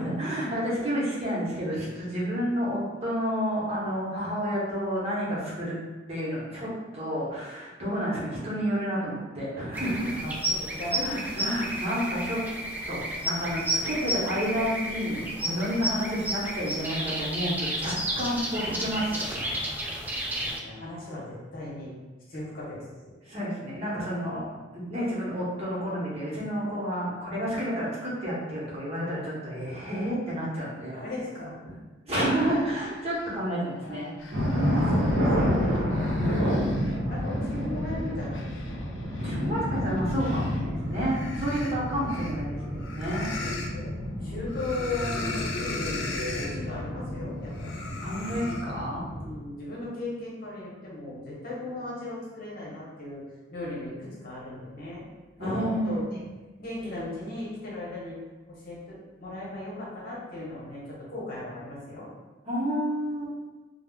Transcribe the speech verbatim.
私キムチ好きなんですけど、ちょっと自分の夫の、あの、母親と何か作るっていうのは、ちょっと、どうなんですかね、人によるなと思って。あ、ちょっと違う。なんかちょっと、なんかね、つけてる間に、自分の話しなくちゃいけない方に、若干こう聞けました。話は絶対に必要不可欠ですよ。そうですね。なんかその、ね、自分の夫の好みで、うちの子はこれが好きだから作ってやってよとか言われたらちょっとえーってなっちゃうんで。あれですかちょっと考えてますね。あと、チームライブじゃないもしかしたらそうかもね。そういう場かもしれないですけどね。中東にありますよ。本当ですか？自分の経験から言っても絶対この味を作りたいなっていう料理もいくつかあるんでね、まあ、もっとね元気なうちに生きてる間に教えてもらえばよかったなっていうのはねちょっと後悔はありますよ。あー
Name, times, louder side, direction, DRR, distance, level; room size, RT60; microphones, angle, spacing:
voice 1, 0.0-5.8 6.1-10.1 10.9-12.4 12.9-19.5 23.2-31.0 32.0-34.1 36.2-36.8 39.2-43.3 48.0-49.0 55.4-56.2 62.5-63.3, equal, 35° right, -7 dB, 0.8 m, -30 dB
sound 1, 9.7-20.6, right 1 dB, 10° right, 0.3 m, -32 dB
voice 2, 10.2-11.6 18.5-18.9 20.2-21.9 22.3-23.1 30.9-31.5 33.8-34.1 34.6-36.6 37.1-38.9 41.3-41.5 43.2-47.7 49.1-53.2 53.5-55.1 55.4-56.0 56.6-58.2 58.5-62.1, left 2 dB, 50° left, -6 dB, 0.9 m, -37 dB
sound 2, 32.2-33.3 33.8-40.6 40.9-43.7 44.5-46.6 47.5-48.7, left 3 dB, 75° left, 0.4 m, -39 dB
sound 3, 34.3-49.4, equal, 70° right, 0.7 m, -30 dB
2.3 x 2.0 x 3.5 m, 1.2 s
head